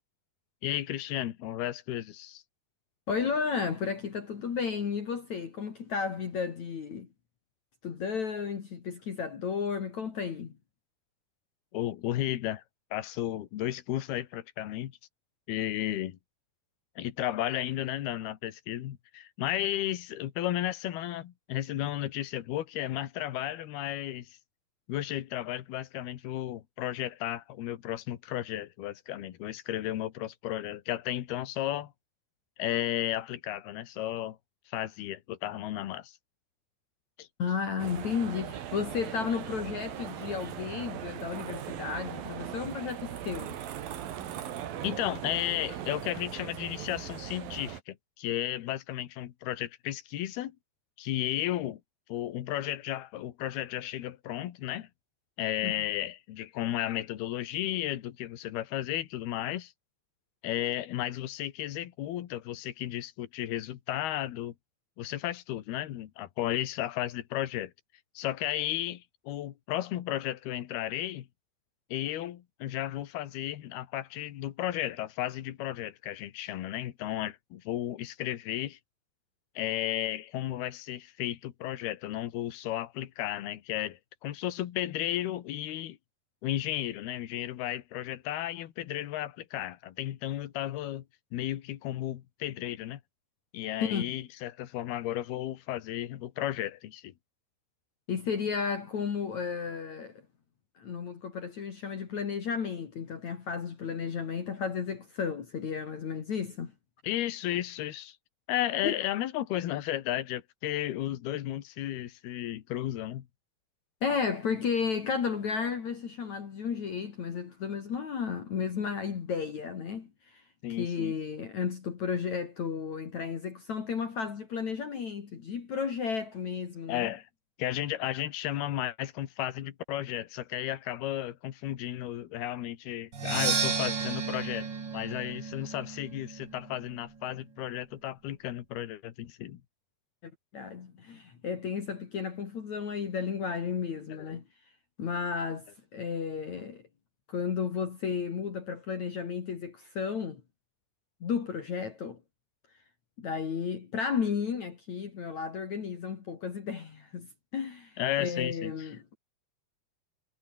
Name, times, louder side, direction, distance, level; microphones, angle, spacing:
voice 1, 0.6-2.4 11.7-12.6 12.9-14.9 15.5-16.2 17.0-24.4 24.9-31.9 32.6-34.4 34.7-36.2 37.2-37.3 44.8-50.6 51.0-51.8 52.1-54.9 55.4-59.7 60.4-64.5 65.0-67.7 68.1-71.3 71.9-78.8 79.6-86.0 86.4-91.0 91.3-93.0 93.5-97.1 107.0-108.2 108.5-113.3 120.6-121.1 126.9-127.3 127.6-139.6 144.2-144.3 158.0-158.9, left 13 dB, 70° left, 3.3 m, -34 dB
voice 2, 3.1-7.1 7.8-10.5 37.4-43.6 55.6-55.9 93.8-94.1 98.1-100.2 100.8-106.7 108.8-109.0 114.0-120.4 120.8-127.1 140.2-144.4 145.0-146.8 147.3-150.4 151.2-152.2 153.2-159.1, left 6 dB, 45° left, 3.3 m, -33 dB
sound 1, 37.8-47.8, right 10 dB, 60° right, 3.5 m, -39 dB
Percussion, 133.1-136.9, right 5 dB, 30° right, 2.6 m, -33 dB
omnidirectional pair, 4.9 m